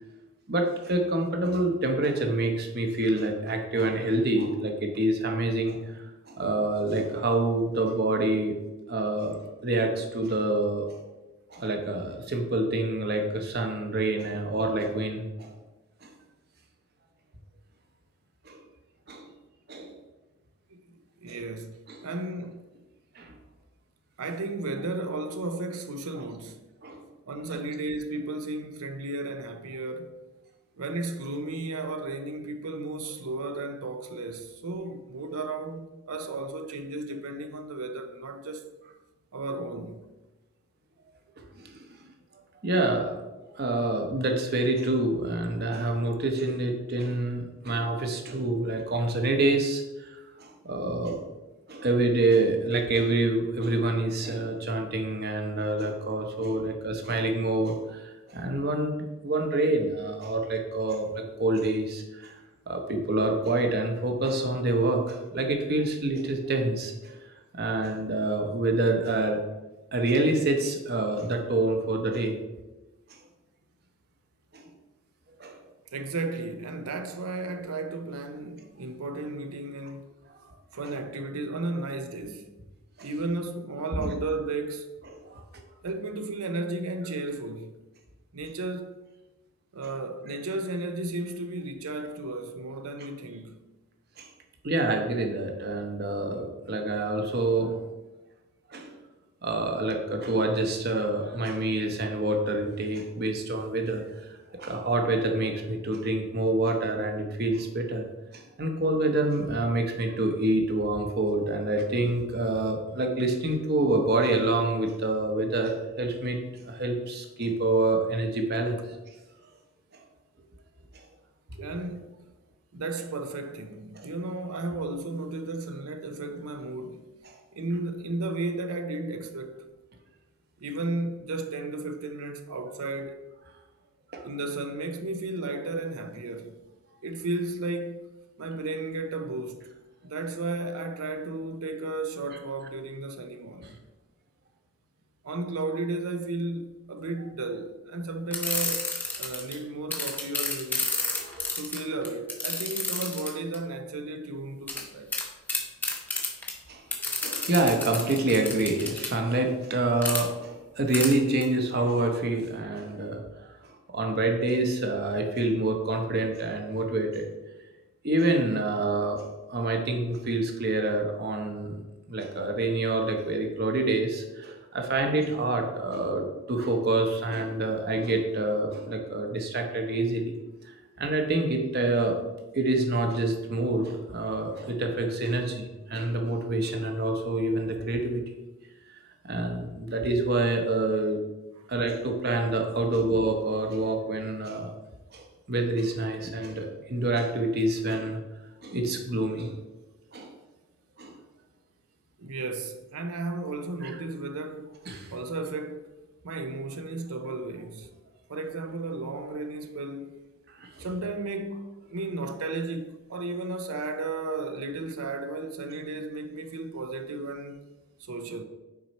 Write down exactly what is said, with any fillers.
But a comfortable temperature makes me feel like active and healthy. Like it is amazing, uh, like how the body uh, reacts to the like a simple thing like sun, rain, uh, or like wind. Yes, and I think weather also affects social moods. On sunny days, people seem friendlier and happier. When it's gloomy or raining, people move slower and talk less. So, mood around us also changes depending on the weather, not just our own. Yeah, uh, that's very true, and I have noticed in it in my office too. Like on sunny days, uh, every day, like every everyone is uh, chanting and uh, like also like uh, smiling more. And one one rain uh, or like uh, like cold days, uh, people are quiet and focus on their work. Like it feels little tense, and uh, whether uh, really sets uh, the tone for the day. Exactly, and that's why I try to plan important meeting and fun activities on a nice days. Even a small outdoor breaks help me to feel energetic and cheerful. Nature, uh, nature's energy seems to be recharged to us more than we think. Yeah, I agree that, and uh, like I also uh, like uh, to adjust uh, my meals and water intake based on weather. Like uh, hot weather makes me to drink more water and it feels better, and cold weather uh, makes me to eat warm food. And I think uh, like listening to our body along with the weather helps me helps keep our energy balanced. And that's perfect thing. You know, I have also noticed that sunlight affect my mood in the, in the way that I didn't expect. Even just ten to fifteen minutes outside in the sun makes me feel lighter and happier. It feels like my brain get a boost. That's why I try to take a short walk during the sunny morning. On cloudy days, I feel a bit dull, and sometimes I uh, need more coffee or music to feel awake. I think our bodies are naturally tuned to sunlight. Yeah, I completely agree. Sunlight uh, really changes how I feel, and uh, on bright days, uh, I feel more confident and motivated. Even uh, uh, my thinking feels clearer on like uh, rainy or like very cloudy days. I find it hard uh, to focus, and uh, I get uh, like uh, distracted easily. And I think it uh, it is not just mood; uh, it affects energy and the motivation, and also even the creativity. And that is why uh, I like to plan the outdoor walk or walk when uh, weather is nice, and uh, indoor activities when it's gloomy. Yes, and I have also noticed weather also affect my emotion in stubble ways. For example, a long rainy spell sometimes make me nostalgic or even a sad, uh, little sad, while sunny days make me feel positive and social.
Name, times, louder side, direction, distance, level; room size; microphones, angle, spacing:
voice 1, 0.5-8.6 8.9-10.9 11.5-15.5 16.0-16.1 18.4-18.6 19.1-19.3 19.7-20.0 21.3-21.4 21.9-22.0 23.1-23.3 26.1-26.3 26.8-27.0 27.5-27.6 41.6-41.9 42.6-43.2 43.5-51.2 51.7-62.4 62.7-69.4 69.9-72.4 74.5-74.7 75.4-75.6 83.0-83.1 84.0-84.1 85.1-85.4 94.2-94.3 94.6-97.8 98.7-99.0 99.4-108.1 108.3-119.0 120.9-121.1 121.6-121.7 123.9-124.1 134.1-134.2 143.6-143.7 151.1-151.6 156.7-156.8 157.2-167.3 168.0-171.8 172.1-180.3 180.6-182.2 182.5-188.2 188.9-189.0 189.2-191.2 191.7-194.7 195.1-198.2 198.6-199.6 200.1-200.3 201.0-201.2 203.8-203.9 204.9-205.1 210.6-210.9, right 2 dB, 45° right, 0.8 m, -27 dB
voice 2, 20.7-22.6 24.2-26.6 27.3-30.1 30.8-38.7 39.3-40.0 75.9-80.1 80.7-82.5 83.0-84.9 85.8-87.8 88.3-89.0 89.7-93.6 121.6-122.1 122.7-127.1 127.5-129.6 130.6-133.2 134.2-136.5 137.0-138.0 138.4-139.7 140.0-143.8 145.2-148.8 149.2-151.0 151.6-155.1 202.2-204.7 205.1-205.9 206.2-207.9 208.3-210.2 210.8-217.6 218.0-218.4, right 2 dB, 90° right, 0.6 m, -34 dB
sound 1, 148.3-149.5 149.9-153.6 154.7-154.8 155.1-155.2 155.5-156.5 156.9-159.1 160.0-160.2 160.9-161.1 161.4-161.5, left 3 dB, 10° left, 0.6 m, -30 dB
6.1 x 4.3 x 4.1 m
head